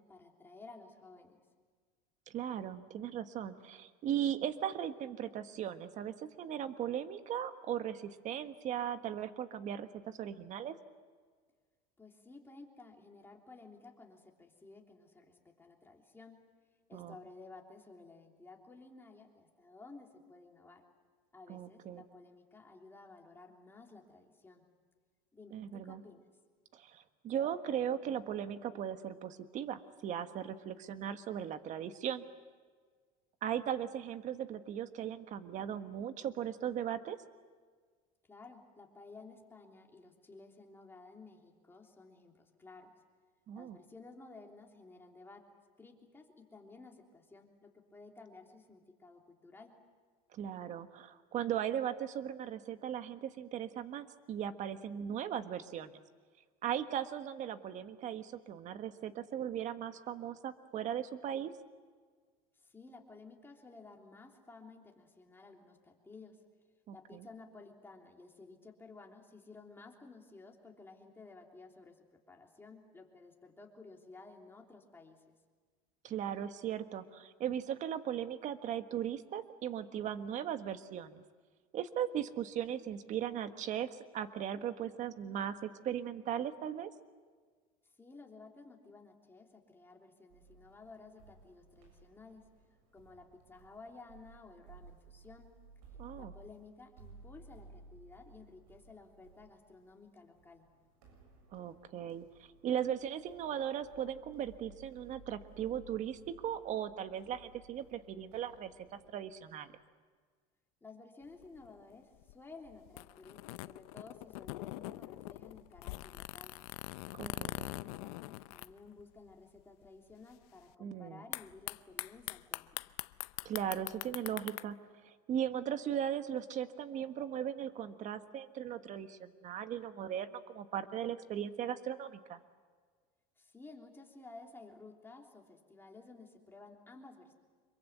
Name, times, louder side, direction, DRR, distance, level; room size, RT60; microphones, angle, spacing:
voice 1, 0.0-1.4 12.0-16.4 16.9-20.8 21.3-24.7 25.3-26.2 38.3-42.9 43.5-45.4 45.8-49.7 62.5-66.4 66.9-75.3 87.8-92.5 92.9-95.5 96.2-100.7 110.8-116.5 117.2-122.9 133.4-137.3, left 3 dB, 10° left, 1 dB, 3.3 m, -55 dB
voice 2, 2.3-10.7 16.9-17.1 21.5-22.0 25.5-26.0 26.7-32.2 33.4-37.2 43.5-43.8 50.3-56.0 56.6-61.5 66.9-67.3 76.0-81.2 81.7-86.9 96.0-96.3 101.5-109.8 117.1-117.7 120.8-121.2 123.4-124.8 125.0-132.4, right 9 dB, 40° right, 10 dB, 1.5 m, -38 dB
sound 1, 90.3-109.8, right 3 dB, 80° right, 7.1 m, -59 dB
sound 2, 111.3-119.3 119.6-119.7 119.9-120.3 121.3-124.6, left 20 dB, 80° left, 0.6 m, -43 dB
25.5 x 23.0 x 8.1 m, 1.6 s
supercardioid pair, 130°, 18 cm